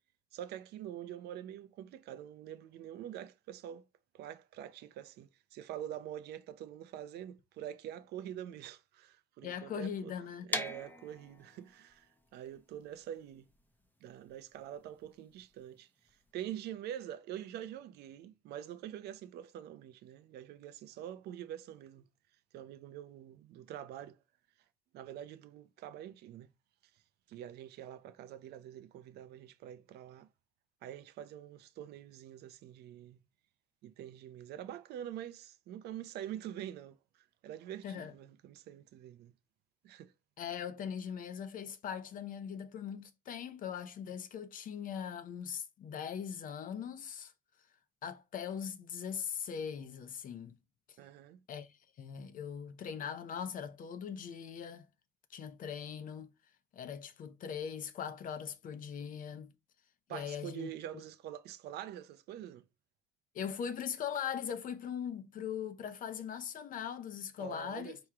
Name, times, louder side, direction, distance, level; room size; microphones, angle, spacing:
voice 1, 0.3-3.8 4.1-10.2 10.4-13.5 14.0-22.1 22.5-24.2 24.9-26.5 26.9-27.0 27.3-30.3 30.8-33.2 33.8-39.3 39.8-40.1 51.0-51.4 60.1-62.6 67.4-68.0, right 11 dB, 75° right, 0.6 m, -45 dB
voice 2, 9.4-10.5 37.8-38.1 40.4-47.3 48.0-50.6 51.5-54.9 55.3-56.3 56.7-59.5 60.1-60.7 63.3-68.0, left 8 dB, 55° left, 0.8 m, -40 dB
sound 1, 10.5-16.3, left 1 dB, 10° left, 0.7 m, -43 dB
4.6 x 3.0 x 3.5 m
cardioid pair, 110°, 17 cm